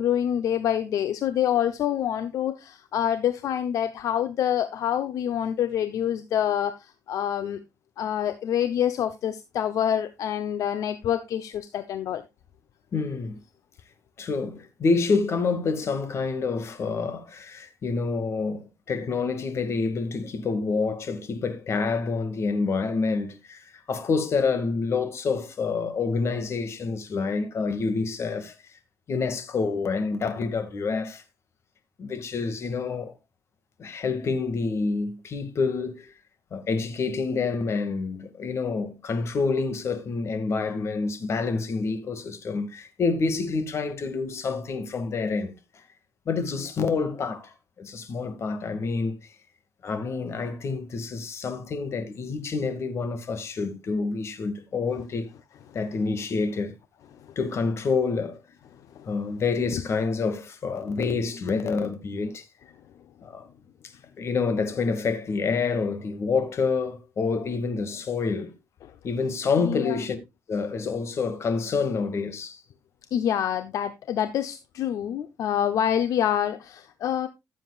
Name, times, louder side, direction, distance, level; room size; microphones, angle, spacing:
voice 1, 0.0-7.6 8.0-12.2 58.9-59.1 59.7-59.8 68.8-68.9 69.6-70.0 73.1-77.3, left 10 dB, 75° left, 0.8 m, -26 dB
voice 2, 12.9-13.4 14.2-28.5 29.1-31.2 32.0-33.1 33.8-36.1 36.5-45.5 46.3-49.3 49.8-55.3 55.7-56.7 57.4-58.4 59.1-62.5 63.2-63.4 64.2-68.5 69.0-70.2 70.5-72.6, left 4 dB, 50° left, 2.1 m, -27 dB
15.0 x 7.6 x 2.4 m
cardioid pair, 105°, 6 cm